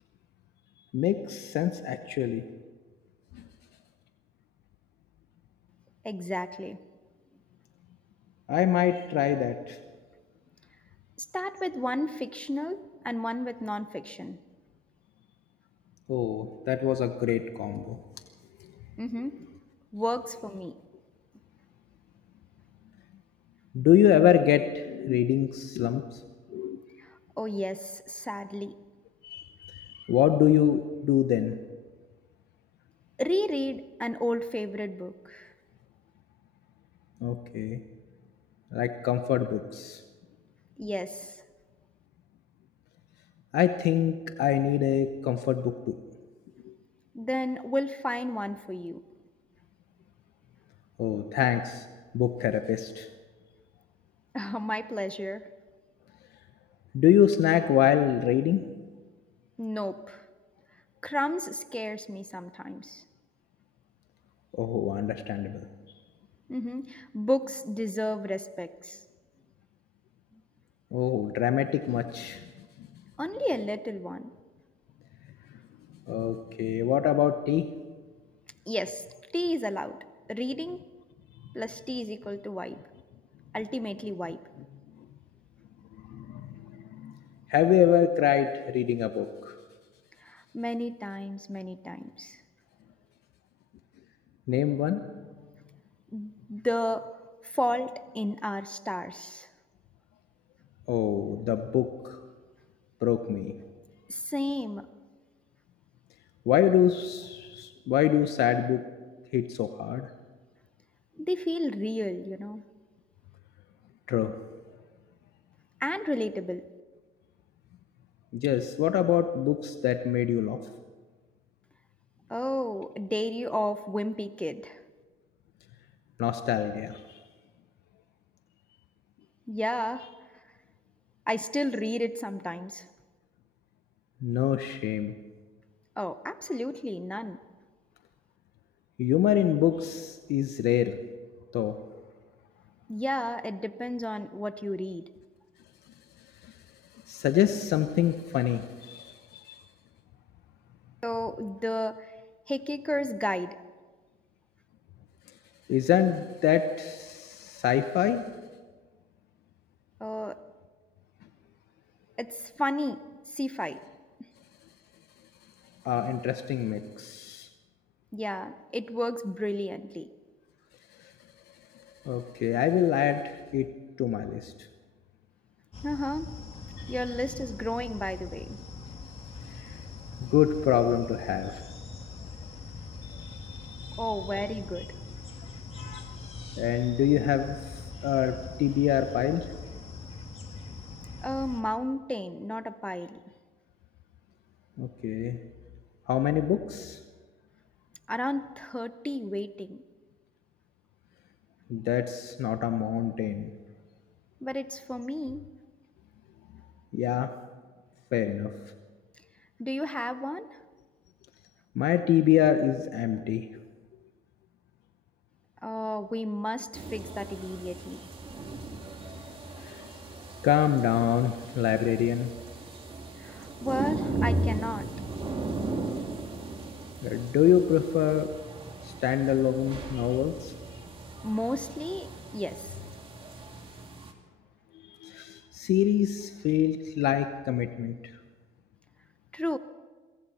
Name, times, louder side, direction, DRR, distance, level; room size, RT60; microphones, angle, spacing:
voice 1, 0.9-2.4 3.3-3.4 8.5-9.8 16.1-18.0 23.7-26.2 26.5-26.8 29.2-31.6 37.2-37.8 38.7-40.0 43.5-45.9 46.6-46.7 51.0-51.9 52.1-53.1 56.9-58.7 64.6-65.6 70.9-72.4 76.1-77.7 86.1-87.1 87.5-89.5 94.5-95.0 100.9-102.2 103.0-103.5 106.5-108.8 109.3-110.1 114.1-114.3 118.3-120.6 126.2-127.2 134.2-135.1 139.0-141.0 141.5-141.8 146.4-146.5 147.1-149.6 155.7-158.2 165.8-167.5 171.0-171.1 172.0-173.7 174.0-174.5 176.8-177.0 179.5-179.8 180.2-181.6 183.0-184.4 184.8-184.9 185.8-186.1 186.6-189.5 194.8-195.4 196.1-197.0 201.7-203.5 206.9-207.3 208.1-208.5 211.7-213.5 219.5-220.0 220.4-222.3 227.0-228.3 228.8-230.8 234.7-238.2, left 11 dB, 75° left, 8 dB, 0.9 m, -26 dB
voice 2, 6.0-6.8 11.3-12.8 13.0-14.4 19.0-19.4 19.9-20.7 27.0-28.7 33.2-35.5 40.8-41.4 47.1-49.0 54.3-55.4 59.6-60.2 61.0-63.0 66.5-69.0 73.2-74.3 78.7-79.0 79.3-80.0 80.3-80.8 81.5-82.8 83.5-84.4 90.2-92.4 96.1-97.1 97.4-99.5 104.1-104.9 111.2-112.6 115.8-116.6 122.3-124.8 129.5-130.1 131.3-132.9 136.0-137.4 142.9-145.0 151.0-152.1 152.5-153.6 160.0-160.4 162.2-163.0 163.3-163.8 168.1-170.1 175.8-176.3 176.9-178.6 184.0-184.8 191.2-193.2 198.1-199.8 204.4-205.4 209.6-210.6 215.6-218.1 223.2-224.9 231.2-232.1 232.3-232.7 239.3-239.6, left 1 dB, 5° left, 11 dB, 0.8 m, -32 dB
sound 1, 175.7-191.6, left 4 dB, 35° left, 2.4 m, -42 dB
sound 2, 216.7-234.1, right 2 dB, 30° right, 2.8 m, -37 dB
25.5 x 23.5 x 4.3 m, 1.4 s
cardioid pair, 110°, 17 cm